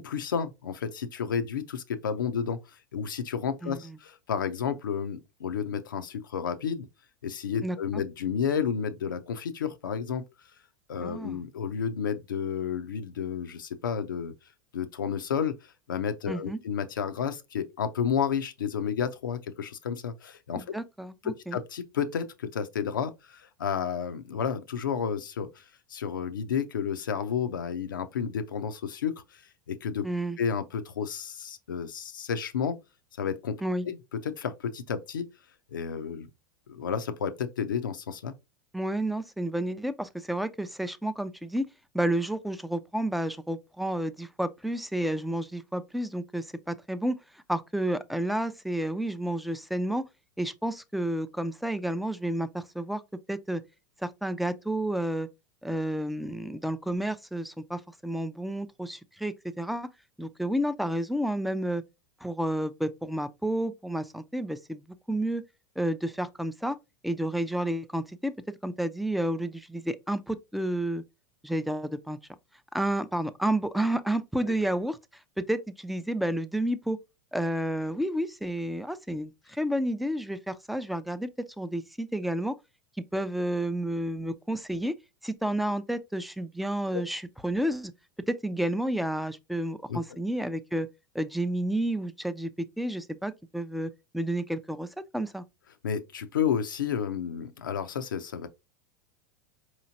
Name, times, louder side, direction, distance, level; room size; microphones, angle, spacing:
voice 1, 0.0-2.6 2.9-6.9 7.2-10.2 10.9-14.3 14.7-20.6 21.2-29.4 29.7-30.1 30.4-32.8 33.2-33.6 33.8-35.3 35.7-36.3 36.7-38.3 86.9-87.0 89.9-90.0 95.8-98.5, left 7 dB, 85° left, 0.6 m, -31 dB
voice 2, 3.6-4.0 7.6-8.0 11.0-11.4 16.3-16.6 20.6-21.6 30.0-30.4 33.6-33.9 38.7-41.7 41.9-47.2 47.5-50.0 50.4-53.0 53.3-53.6 54.0-55.3 55.6-59.9 60.2-61.8 62.2-65.4 65.8-66.8 67.0-68.3 68.6-71.0 71.4-72.2 72.7-75.0 75.4-77.0 77.3-82.6 83.1-85.0 85.2-87.9 88.3-90.9 91.1-94.9 95.1-95.4, right 1 dB, ahead, 0.4 m, -30 dB
4.8 x 3.0 x 2.7 m
hypercardioid pair, 100°, 11 cm